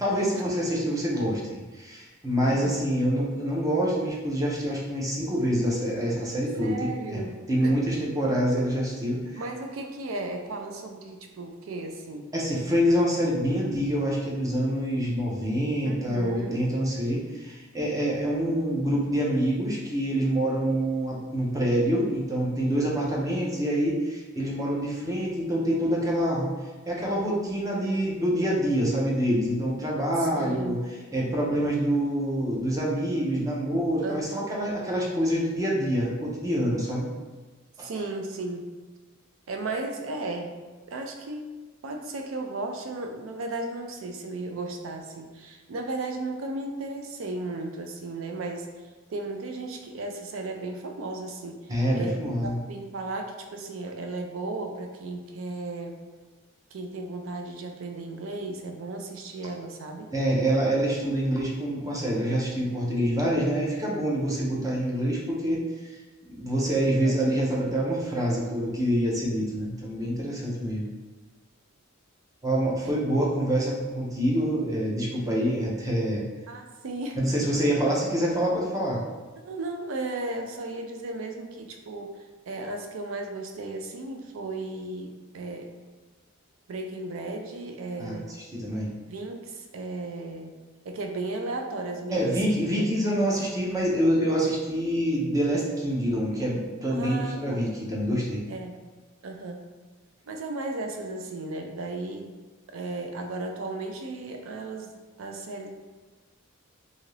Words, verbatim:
Talvez se você assistir você goste. Mas assim, eu não, eu não gosto, minha esposa já assistiu acho que umas cinco vezes a série, a série toda. Tem, é, tem muitas temporadas ela já assistiu. Mas o que que é? Fala sobre, tipo, o que, assim? É assim, Friends é uma série bem antiga, eu acho que é dos anos noventa, Uhum. oitenta, não sei. É, é, é um grupo de amigos que eles moram num, num prédio, então tem dois apartamentos e aí eles moram de frente, então tem toda aquela, é aquela rotina de, do dia a dia, sabe, deles. Então, trabalho, Sim. é, problemas do, dos amigos, namoro, tal, são Aham. aquelas, aquelas coisas do dia a dia, cotidiano, sabe? Sim, sim. É mais, é, acho que pode ser que eu goste, na na verdade não sei se eu ia gostar, assim. Na verdade nunca me interessei muito, assim, né, mas tem muita gente que, essa série é bem famosa, assim. É, bem É, eu já famosa. ouvi falar que, tipo assim, ela é boa pra quem quer, quem tem vontade de aprender inglês, é bom assistir ela, sabe? É, ela, ela estuda inglês com, com a série. Eu já assisti em português várias, né? E fica bom de você botar em inglês, porque você às vezes ali já sabe até uma frase que que ia ser dito, né? Então, bem interessante mesmo. Ó, uma- Foi boa a conversa contigo. É, desculpa aí, até. Ah, sim. Eu não sei se você ia falar, se quiser falar, pode falar. Não, não, é, eu só ia dizer mesmo que, tipo, é, as que eu mais gostei, assim, foi é, Breaking Bad, Ah, é, assisti também. Vinx, é, é que é bem aleatório, as É, minhas. Vi- Vikings eu não assisti, mas eu, eu assisti The Last Kingdom, que é também sobre a Ah, Viking, também gostei. é, aham. Mas é mais essas, assim, né? Daí, é, agora, atualmente, as, as séries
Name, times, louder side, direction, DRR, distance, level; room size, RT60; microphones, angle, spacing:
voice 1, 0.0-7.2 7.5-9.4 12.3-26.5 26.9-30.8 31.1-37.1 37.8-37.9 51.7-52.6 60.1-65.9 66.3-70.9 72.4-76.2 77.2-79.0 88.0-88.2 88.5-88.9 92.1-98.4, equal, 15° right, -3 dB, 0.5 m, -26 dB
voice 2, 2.4-2.9 6.6-7.8 9.3-12.3 15.8-16.7 30.2-30.9 34.0-34.3 37.8-38.7 39.5-40.5 40.9-41.6 41.8-48.7 49.1-56.0 56.7-60.1 67.0-67.1 72.8-72.9 76.5-77.2 79.4-82.1 82.5-85.7 86.7-88.3 89.1-90.5 90.8-92.3 92.7-92.8 96.9-97.6 98.5-98.7 99.2-99.6 100.2-102.3 102.7-105.7, right 2 dB, 70° right, 3 dB, 0.4 m, -35 dB
2.7 x 2.5 x 3.2 m, 1.3 s
head